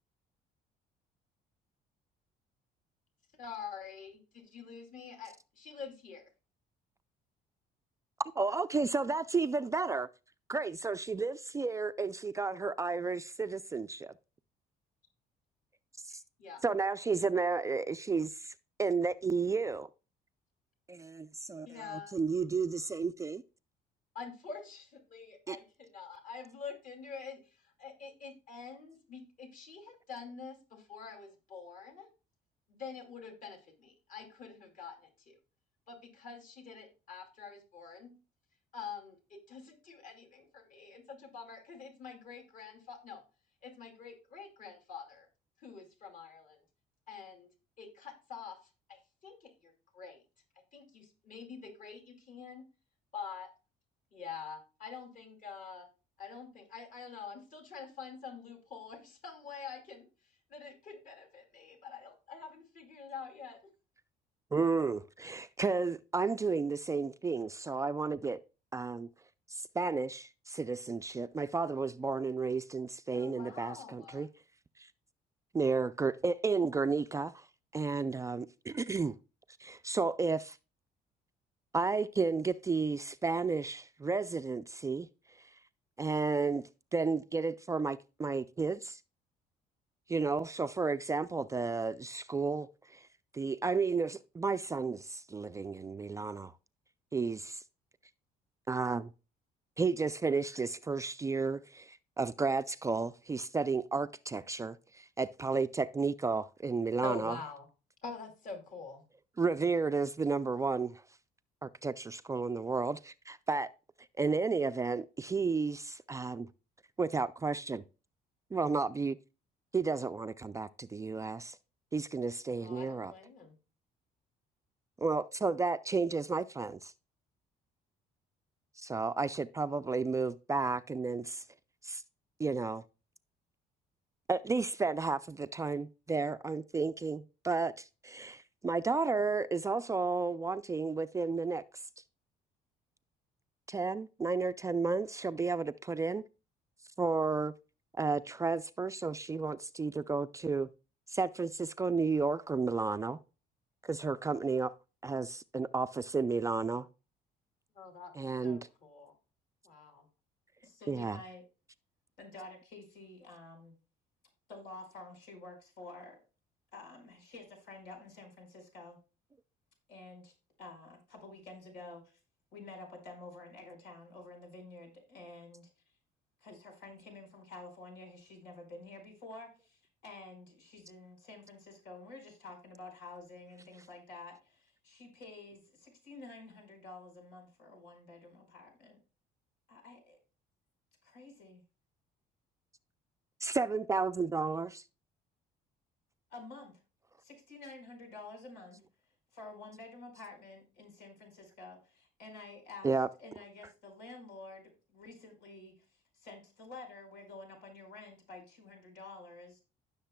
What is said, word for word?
Sorry, did you lose me? I, she lives here. Oh, okay. So that's even better. Great. So she lives here and she got her Irish citizenship. Yeah. So now she's in the she's in the E U. And so now yeah. Can you do the same thing? Unfortunately, I cannot. I've looked into it. It, it ends, be, if she had done this before I was born, then it would have benefited me. I could have gotten it too. But because she did it after I was born, um, it doesn't do anything for me. It's such a bummer because it's my great-grandfather. No, it's my great-great-grandfather who is from Ireland. And it cuts off, I think, at your great. I think you, maybe the great you can, but yeah, I don't think, uh, I don't think, I, I don't know. I'm still trying to find some loophole or some way I can, that it could benefit me, but I don't, I haven't figured it out yet. Mm, because I'm doing the same thing. So I want to get um, Spanish citizenship. My father was born and raised in Spain, oh, in the Basque Country, near in Guernica. And um, so if I can get the Spanish residency and then get it for my, my kids, you know, so for example, the school, the, I mean, there's, my son's living in Milano. He's, um, he just finished his first year of grad school. He's studying architecture at Politecnico in Milano. Oh, wow. Oh, that's so cool. Revered as the number one architecture school in the world. But in any event, he's, um, without question, will not be, he doesn't want to come back to the U S. He's going to stay in oh, Europe. Well, so that changes my plans. So I should probably move back and then, you know, at least spend half of the time there, I'm thinking. But my daughter is also wanting within the next ten, nine or ten months, she'll be able to put in for a transfer. So she wants to either go to San Francisco, New York, or Milano, because her company has an office in Milano. Oh, that's and, so cool. Wow. So yeah. My, my daughter, Casey, um, the law firm she works for, um, she has a friend out in San Francisco. And uh, a couple weekends ago, we met up with them over in Eggertown, over in the Vineyard. And because her friend came in from California, she'd never been here before. And she's in San Francisco. And we were just talking about housing and things like that. She pays six thousand nine hundred dollars a month for a one-bedroom apartment. I, it's crazy. seven thousand dollars a month. six thousand nine hundred dollars a month for a one-bedroom apartment in San Francisco. And I asked, yep. and I guess the landlord recently sent the letter, we're going up on your rent by two hundred dollars.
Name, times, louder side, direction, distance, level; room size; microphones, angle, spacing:
voice 1, 3.4-6.3 8.5-8.6 16.4-16.7 21.7-22.2 24.1-32.1 32.7-35.4 35.9-38.1 38.7-43.2 43.6-45.3 45.6-46.6 47.1-47.5 47.8-48.6 48.9-50.2 50.7-52.6 53.1-53.5 54.1-55.9 56.2-60.1 60.5-63.6 73.1-74.3 107.0-107.7 108.0-109.0 122.6-123.5 157.7-158.1 158.4-159.1 159.6-160.1, left 5 dB, 50° left, 2.6 m, -46 dB
voice 2, 8.4-10.1 10.5-14.1 16.1-16.2 16.6-18.5 18.8-19.9 20.9-23.4 25.5-25.6 64.5-68.4 68.7-69.1 69.5-74.3 74.8-74.9 75.5-77.5 77.7-79.2 79.6-80.6 81.7-85.1 86.0-86.6 86.9-89.0 90.1-93.1 93.3-96.5 97.1-97.6 98.7-99.1 99.8-107.4 109.4-111.0 111.6-113.7 114.2-116.5 117.0-117.8 118.5-119.2 119.7-121.6 121.9-123.1 125.0-126.9 128.8-131.4 131.8-132.0 132.4-132.8 134.3-141.6 143.7-146.2 147.0-147.5 148.0-150.7 151.1-153.2 153.8-154.7 155.0-156.9 158.2-158.6 160.9-161.2 193.4-194.8 202.8-203.1, right 4 dB, 20° right, 0.3 m, -32 dB
voice 3, 160.6-161.4 162.2-163.7 164.5-166.2 166.7-169.0 169.9-170.3 170.6-172.2 172.5-175.7 176.4-189.0 189.7-190.2 191.0-191.6 196.3-196.8 197.2-198.8 199.3-202.9 203.2-209.6, left 3 dB, 85° left, 4.9 m, -50 dB
16.0 x 6.6 x 2.2 m
cardioid pair, 110°, 17 cm